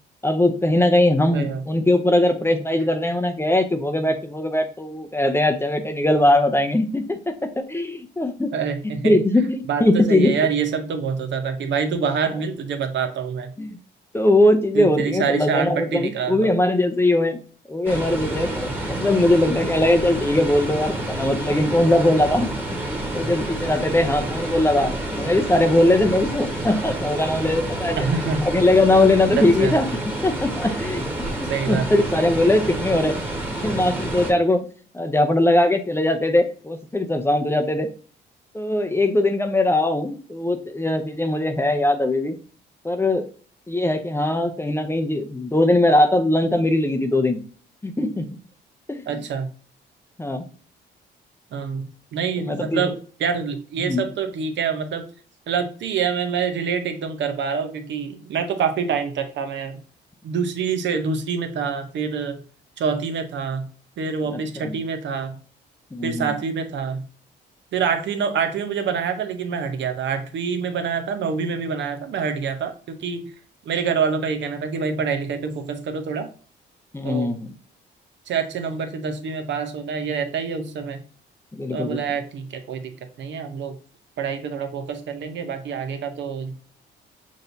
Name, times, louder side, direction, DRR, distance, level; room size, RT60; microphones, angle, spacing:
voice 1, 0.2-8.5 9.0-10.3 13.6-13.8 14.1-17.4 17.7-22.5 22.9-28.0 28.4-29.8 30.2-31.0 31.4-33.1 33.6-34.6 34.9-37.9 38.5-42.3 42.8-43.3 43.7-47.4 47.8-48.3 48.9-49.0 50.2-50.5 52.4-52.9 53.8-54.0 64.3-64.8 65.9-66.3 76.9-77.5 81.5-82.0, left 1 dB, 10° left, 6 dB, 0.5 m, -20 dB
voice 2, 1.3-1.6 8.5-9.1 9.7-13.5 14.7-16.5 28.0-28.5 29.4-29.7 31.5-32.0 49.1-49.5 51.5-51.8 52.1-55.0 55.5-59.8 60.2-62.4 62.8-63.7 64.0-65.4 66.0-67.1 67.7-73.3 73.6-76.3 77.0-77.3 78.3-81.0 81.7-82.9 83.2-83.8 84.2-86.7, right 6 dB, 65° right, 7 dB, 0.7 m, -26 dB
sound 1, 17.9-34.3, right 1 dB, 10° right, 1.3 m, -29 dB
6.1 x 2.7 x 2.6 m, 0.40 s
cardioid pair, 90°, 20 cm